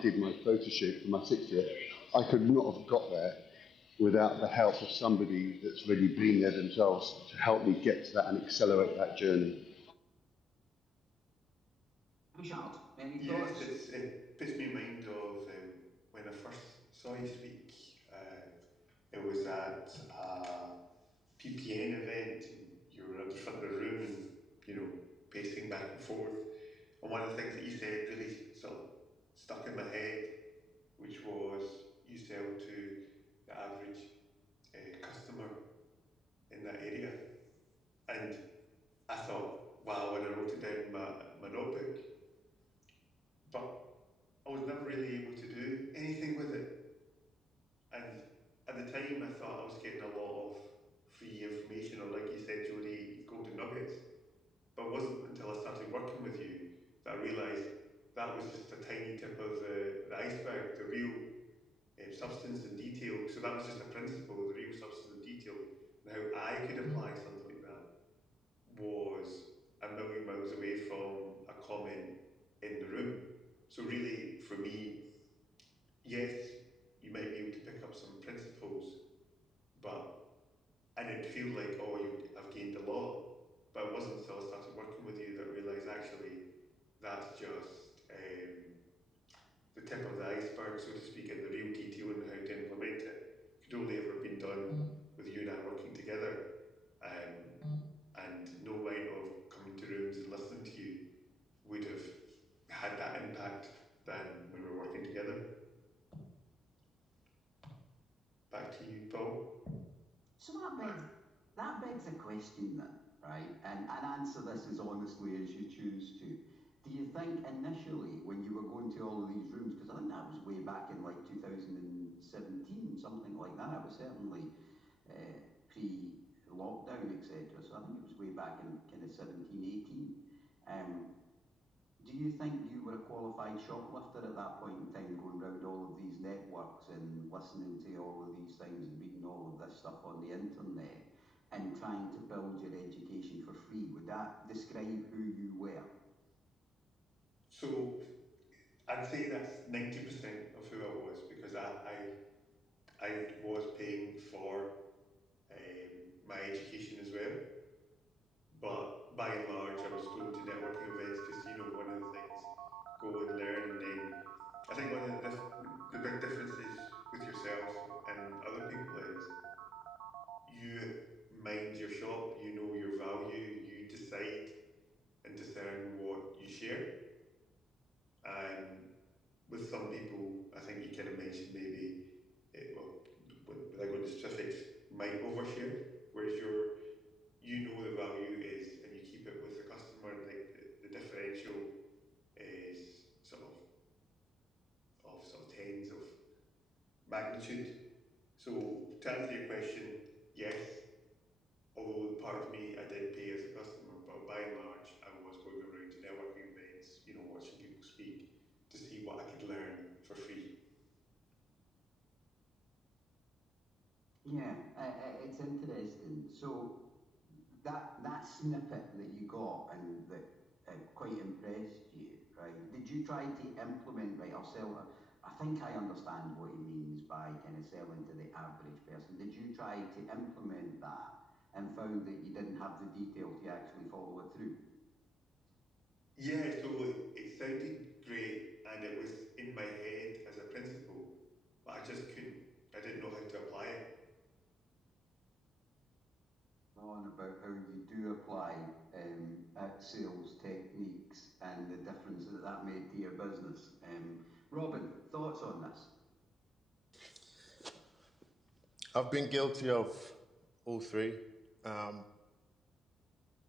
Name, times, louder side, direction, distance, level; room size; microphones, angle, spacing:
voice 1, 0.0-3.7 4.0-9.6, left 7 dB, 60° left, 0.4 m, -31 dB
voice 2, 12.3-13.7 110.4-111.0 111.6-112.9 113.2-126.1 126.4-130.1 130.6-131.1 132.0-145.9 214.2-216.7 217.2-220.2 220.6-231.1 231.5-234.5 246.8-255.9, right 1 dB, 35° right, 3.1 m, -45 dB
voice 3, 13.2-14.1 14.4-15.8 16.1-18.5 19.1-20.7 21.4-24.3 24.6-24.9 25.3-28.8 29.4-30.3 31.0-33.0 33.5-34.1 34.7-35.6 36.5-37.2 38.1-38.4 39.1-42.1 43.5-43.7 44.5-46.7 47.9-48.2 48.7-50.7 51.1-54.0 54.8-56.6 57.0-57.7 58.2-61.2 62.0-65.6 66.0-67.8 68.7-69.4 69.8-72.1 72.6-73.2 73.7-75.0 76.0-76.6 77.0-78.9 79.7-80.1 81.0-83.2 83.7-86.4 87.0-88.7 89.3-89.4 89.7-93.2 93.6-94.8 95.2-96.4 97.0-97.8 98.1-101.0 101.6-102.1 102.7-105.4 108.5-109.4 147.5-148.1 148.5-152.1 153.0-154.7 155.5-157.4 158.5-162.4 163.0-164.1 164.6-169.3 170.5-171.0 171.3-174.4 175.2-176.9 178.2-178.8 179.5-182.0 182.5-182.9 183.2-184.6 184.9-185.8 186.1-186.9 187.4-191.7 192.4-193.6 195.0-196.1 197.1-197.7 198.4-199.9 200.3-200.8 201.7-208.1 208.7-210.5 236.2-241.1 241.7-242.4 242.7-243.8, right 1 dB, 10° left, 4.0 m, -44 dB
sound 1, 159.8-170.4, right 11 dB, 85° right, 0.6 m, -49 dB
voice 4, 256.9-257.7 258.8-260.2 260.7-261.2 261.6-262.0, right 1 dB, 10° right, 0.9 m, -37 dB
11.5 x 4.6 x 6.8 m
cardioid pair, 115°, 0 cm